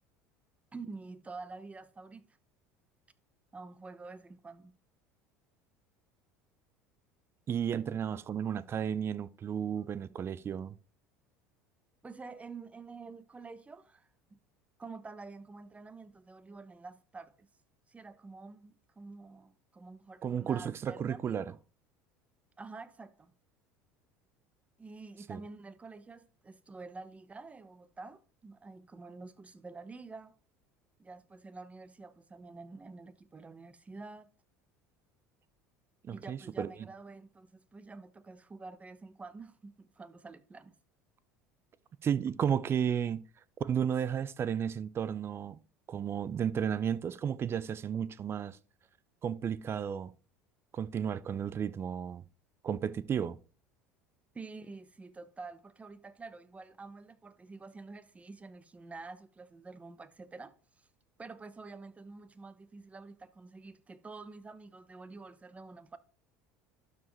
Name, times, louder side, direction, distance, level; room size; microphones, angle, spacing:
voice 1, 0.7-2.4 3.5-4.8 12.0-14.4 14.8-17.5 17.9-21.6 22.6-23.3 24.8-30.4 31.0-34.3 36.1-40.7 54.3-60.9 61.2-66.0, right 3 dB, 20° right, 1.0 m, -48 dB
voice 2, 7.5-10.7 20.2-21.5 25.3-25.4 36.0-36.7 42.0-43.2 43.6-45.6 45.9-48.6 49.2-50.1 50.7-52.2 52.6-53.4, right 8 dB, 35° right, 0.6 m, -33 dB
12.0 x 5.0 x 3.2 m
hypercardioid pair, 75°, 7 cm